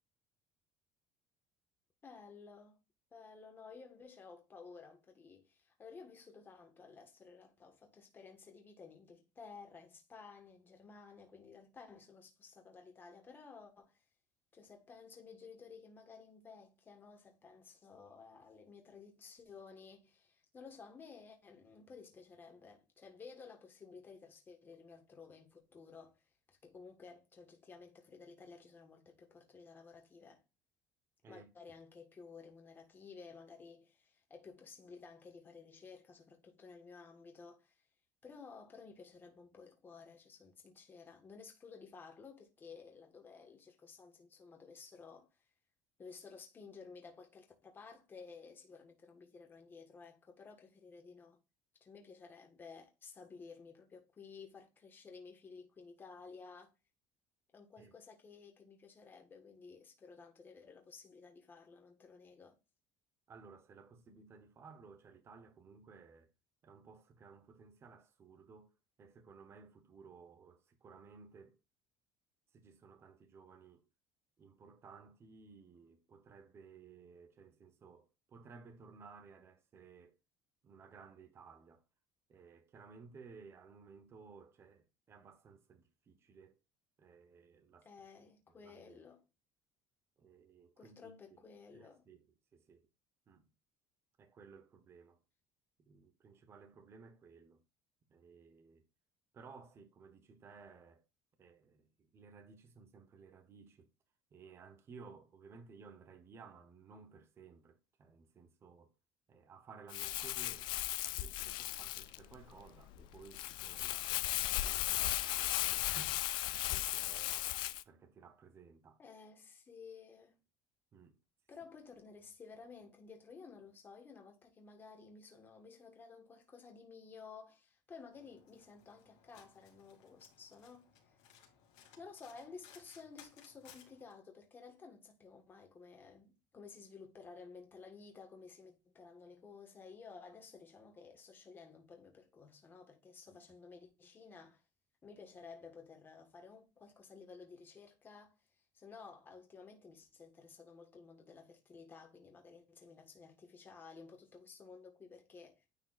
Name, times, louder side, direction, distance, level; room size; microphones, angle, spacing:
voice 1, 2.0-2.8 3.1-14.0 14.5-30.4 31.3-37.8 38.2-45.3 46.0-51.4 51.8-56.7 57.5-62.5 87.8-89.2 90.8-92.0 119.0-120.4 121.5-131.2 132.0-144.6 145.0-148.3 148.7-155.7, left 5 dB, 20° left, 1.5 m, -55 dB
voice 2, 63.3-66.3 66.6-68.7 69.0-71.6 72.5-73.9 74.4-80.2 80.6-81.8 82.3-86.6 87.0-87.9 88.6-89.1 90.2-91.4 91.7-92.2 92.5-92.9 93.3-93.5 94.2-95.2 95.8-97.6 98.1-98.8 99.3-101.0 101.4-103.9 104.3-108.9 109.3-116.3 116.7-117.5 117.9-119.0 120.9-121.2 143.3-143.4, right 5 dB, 30° right, 1.0 m, -57 dB
Crumpling crinkling, 109.9-117.8, left 16 dB, 60° left, 0.5 m, -36 dB
Domestic sounds home sounds, 128.1-134.1, left 8 dB, 90° left, 2.6 m, -62 dB
9.6 x 4.7 x 2.5 m
cardioid pair, 155°, 9 cm